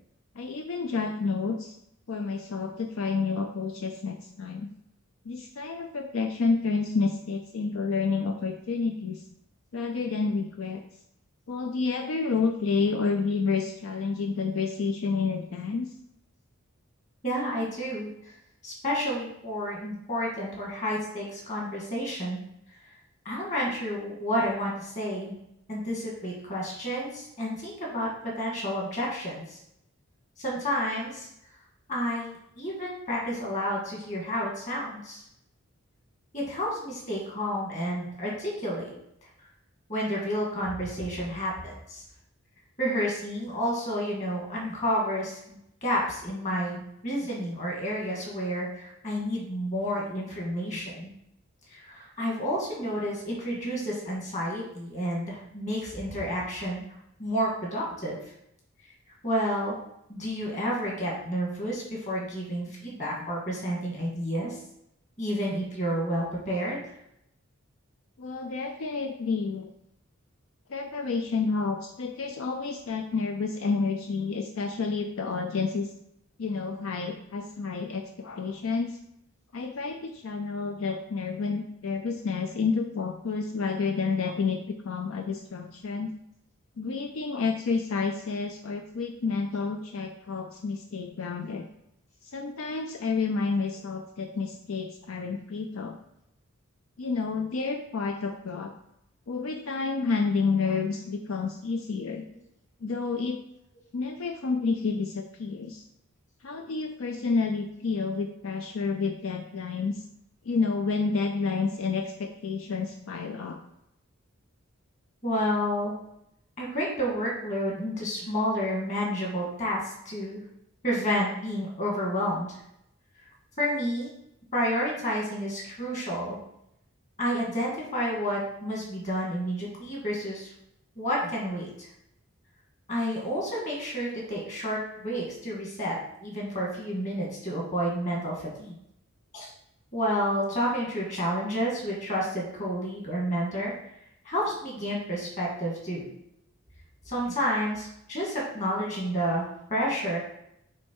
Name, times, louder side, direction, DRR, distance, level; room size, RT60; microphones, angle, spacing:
voice 1, 0.4-1.8 2.1-4.7 5.3-9.2 9.7-10.8 11.5-15.9 68.2-69.7 70.7-75.9 76.4-79.0 79.5-86.1 86.8-91.7 92.2-96.0 97.0-98.7 99.3-102.3 102.8-103.4 103.9-105.8 106.4-110.0 110.5-113.6, left 4 dB, 70° left, 5 dB, 0.5 m, -29 dB
voice 2, 17.2-18.1 18.6-22.4 23.3-25.4 25.7-29.6 30.4-31.3 31.9-35.2 36.3-38.9 39.9-42.0 42.8-51.1 51.7-56.8 57.2-58.2 59.2-59.8 60.1-64.6 65.2-66.8 115.2-115.9 116.6-120.4 120.8-122.5 123.6-124.1 124.5-126.4 127.2-130.5 131.0-131.7 132.9-138.8 139.3-139.5 139.9-143.7 144.3-146.1 147.1-150.2, equal, 35° left, -3 dB, 1.8 m, -30 dB
7.6 x 3.2 x 4.5 m, 0.79 s
head